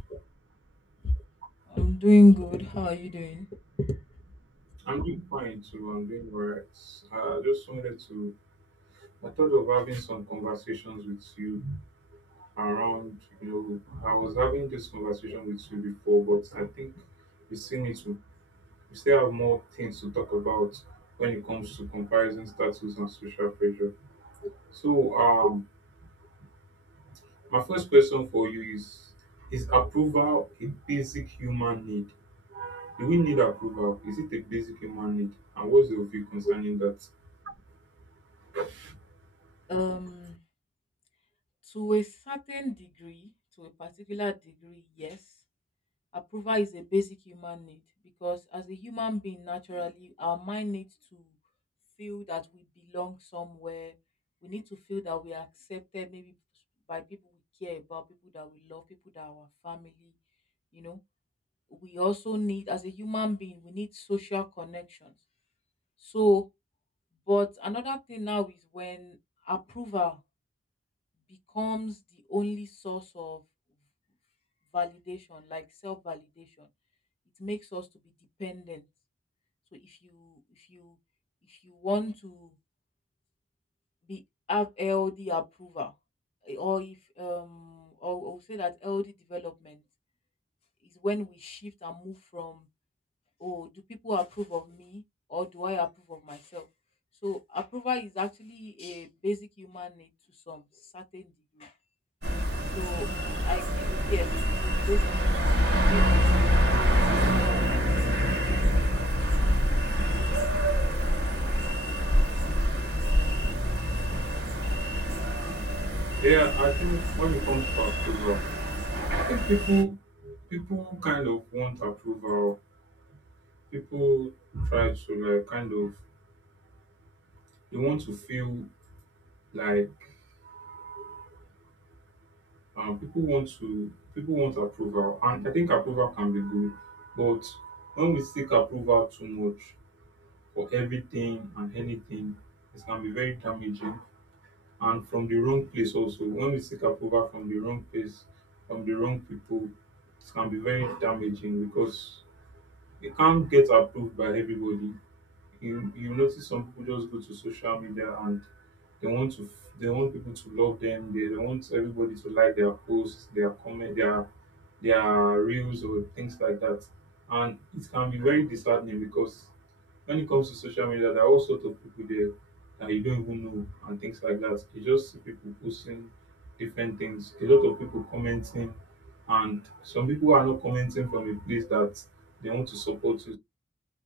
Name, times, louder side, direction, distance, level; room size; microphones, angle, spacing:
voice 1, 1.7-3.5 3.8-3.9 36.4-36.5 39.7-40.4 41.7-43.3 43.6-45.2 46.1-47.8 48.2-50.8 51.1-51.3 52.0-53.9 54.4-54.6 54.9-56.3 56.9-57.0 57.6-58.0 58.3-58.8 59.1-60.1 60.7-61.0 61.7-65.1 66.0-66.5 67.3-69.2 69.4-70.2 71.5-73.4 74.7-76.7 77.4-77.9 78.4-78.8 79.8-80.4 80.7-81.0 81.5-82.5 84.1-84.2 84.5-85.9 86.4-89.8 91.0-92.7 93.4-93.7 94.0-95.0 95.3-96.6 97.2-100.1 100.5-100.6 100.9-101.7 102.7-103.1 103.4-104.3 104.6-106.4 117.4-117.6, left 2 dB, 35° left, 0.5 m, -31 dB
voice 2, 4.9-8.3 9.2-11.8 12.6-16.9 17.5-18.2 18.9-20.8 21.2-23.9 24.8-25.6 27.5-29.0 29.5-32.1 32.5-35.3 35.6-36.9 38.5-38.9 116.2-118.7 119.3-120.0 120.2-122.5 123.7-125.9 127.7-128.7 129.5-129.9 130.4-131.3 132.8-139.7 140.6-142.4 142.7-144.1 144.8-148.1 148.7-149.7 150.3-152.2 153.0-155.0 155.6-158.4 159.0-159.5 159.8-164.3 164.8-166.8 167.3-169.4 170.1-172.3 172.8-176.1 176.6-178.7 179.3-181.9 182.4-183.4, right 3 dB, 80° right, 0.6 m, -28 dB
sound 1, 102.2-119.8, equal, 60° right, 1.4 m, -26 dB
2.6 x 2.2 x 2.4 m
head